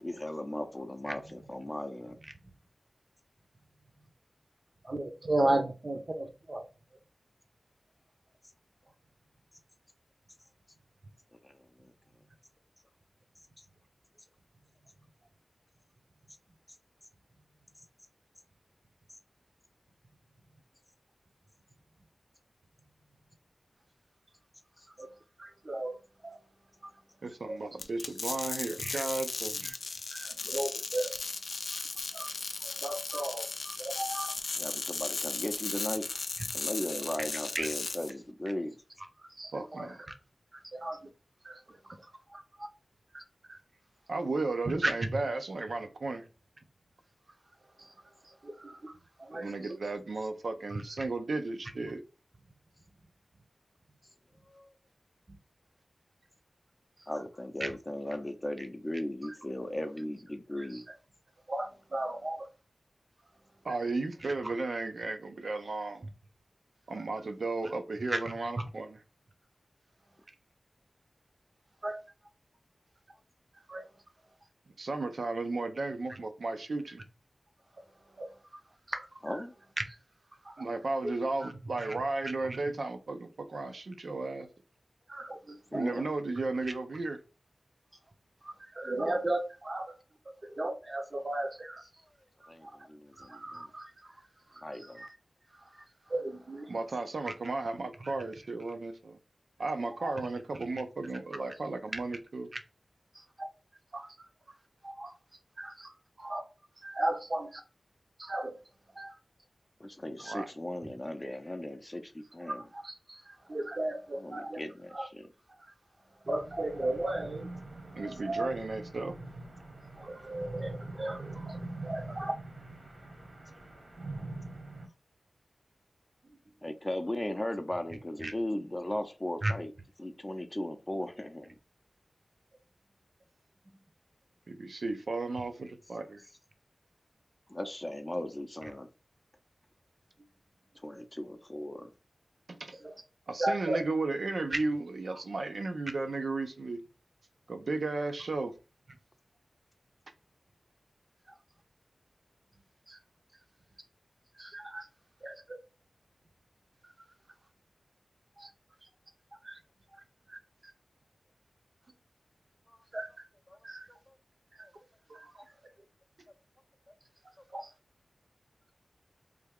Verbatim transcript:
You hella muffled and muffled on my end. I'm just saying like the same thing. There's something about a bitch with blonde hair. God, yeah, but somebody come get you tonight. I know you ain't riding out there in thirty degrees. Fuck man. I will though. This ain't bad. It's only around the corner. I'm gonna get that motherfucking single digit shit. I would think everything under thirty degrees, you feel every degree. Oh yeah, you feel it, but it ain't, ain't gonna be that long. I'm out the door, up a hill and around the corner. Summertime is more dangerous. Most might shoot you. Huh? Like if I was just all like riding during the daytime, I'd fucking fuck around and shoot your ass. You never know what the young niggas over here. By the time summer come, I have my car and shit running. So I have my car running a couple motherfucking like probably like a month or two. This thing's six one and under one hundred sixty pounds. I'm gonna be getting that shit. Niggas be draining that stuff. Hey, Cub, we ain't heard about him because the dude that lost four fight, he twenty-two and four. B B C falling off with the fighters. That's a shame. I was son. twenty-two and four. I seen a nigga with an interview. Yo, somebody interviewed that nigga recently. A big ass show.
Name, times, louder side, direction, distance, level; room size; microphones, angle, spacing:
voice 1, 0.0-2.2 11.4-11.9 24.8-24.9 34.6-36.2 36.5-38.8 54.5-54.7 57.1-60.8 79.2-79.5 85.7-86.1 92.5-93.7 94.6-95.0 109.8-112.6 114.1-115.3 126.6-129.7 130.0-131.5 137.5-138.9 140.8-141.9 163.9-164.1 165.4-165.5, left 1 dB, 20° left, 0.5 m, -37 dB
voice 2, 4.8-6.7 25.0-25.1 25.4-26.0 26.2-26.4 26.8-26.9 27.5-27.6 28.8-29.0 29.6-29.8 30.1-31.1 31.7-31.8 32.1-32.3 32.6-34.3 36.9-37.0 37.5-37.7 39.2-40.2 40.5-41.1 41.4-41.8 42.3-42.7 43.1-43.2 43.5-43.6 44.6-45.1 47.8-47.9 48.2-48.9 49.2-49.8 50.7-51.0 51.8-51.9 55.3-55.4 57.0-57.1 57.6-57.7 58.6-58.7 60.7-60.8 61.5-62.5 64.4-64.5 66.0-66.1 67.0-67.1 68.1-68.2 71.8-72.0 73.7-73.8 76.1-76.2 78.2-78.6 78.9-79.4 79.8-80.0 80.4-80.6 81.0-81.1 81.4-81.9 82.2-82.6 85.1-85.9 88.4-89.9 90.4-91.8 92.4-92.8 93.2-94.2 94.5-95.1 95.5-96.7 97.3-97.4 98.0-98.1 100.0-100.3 100.6-100.7 103.1-103.5 103.9-104.3 104.8-105.1 105.6-105.9 106.2-106.4 106.8-107.6 108.2-108.5 109.0-109.2 110.3-110.4 112.5-114.6 114.9-115.1 115.6-115.7 116.3-117.5 118.0-118.5 120.0-122.3 126.2-126.4 128.2-128.3 129.4-129.5 142.8-143.0 143.4-143.8 144.5-144.6 152.9-153.0 154.4-154.9 155.2-155.6 156.8-157.1 158.4-158.5 159.3-159.6 160.3-160.4 162.9-163.3 163.6-163.9 164.6-164.7 165.1-165.3 167.5-167.7, right 1 dB, 45° right, 0.6 m, -36 dB
voice 3, 27.2-29.6 39.5-40.0 44.1-46.2 49.3-52.0 63.6-66.1 66.9-69.0 74.8-77.0 80.6-84.5 85.7-87.2 96.7-99.2 99.6-102.5 110.2-110.5 117.9-119.1 134.5-136.2 142.6-142.7 143.3-146.8 147.5-148.5 165.1-165.3, right 3 dB, 80° right, 0.5 m, -34 dB
sound 1, 27.8-38.1, left 4 dB, 80° left, 0.4 m, -36 dB
sound 2, 116.2-124.9, right 2 dB, 65° right, 1.1 m, -44 dB
3.3 x 2.3 x 3.5 m
wide cardioid pair, 65°, 0 cm